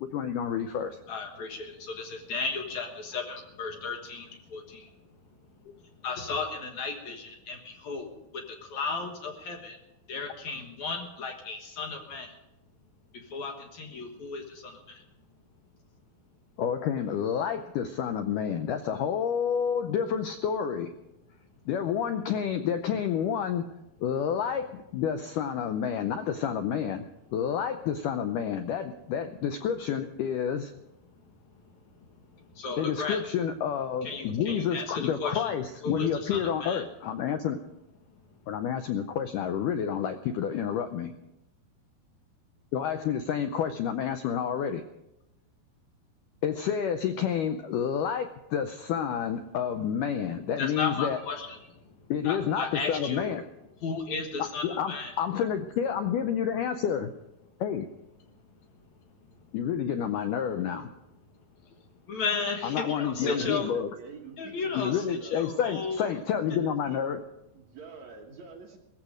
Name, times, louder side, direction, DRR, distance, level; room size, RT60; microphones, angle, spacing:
voice 1, 0.0-1.0 5.7-5.8 16.6-20.9 21.7-23.7 24.0-30.7 32.8-37.6 38.5-41.1 42.7-44.8 46.4-51.2 52.1-53.4 54.4-57.1 57.6-57.9 59.5-60.9 62.6-63.9 64.8-67.2, left 8 dB, 85° left, 9 dB, 1.8 m, -29 dB
voice 2, 1.1-4.9 6.0-9.8 10.1-12.4 13.1-15.0 32.3-33.2 34.0-35.5 35.8-36.8 50.6-53.3 53.8-55.1 61.6-61.7 62.1-63.7 64.4-66.0, left 4 dB, 60° left, 3 dB, 2.4 m, -35 dB
voice 3, 63.2-65.5 66.4-67.0 67.5-68.8, right 5 dB, 60° right, 1 dB, 2.2 m, -43 dB
18.5 x 14.5 x 5.0 m, 0.91 s
omnidirectional pair, 4.6 m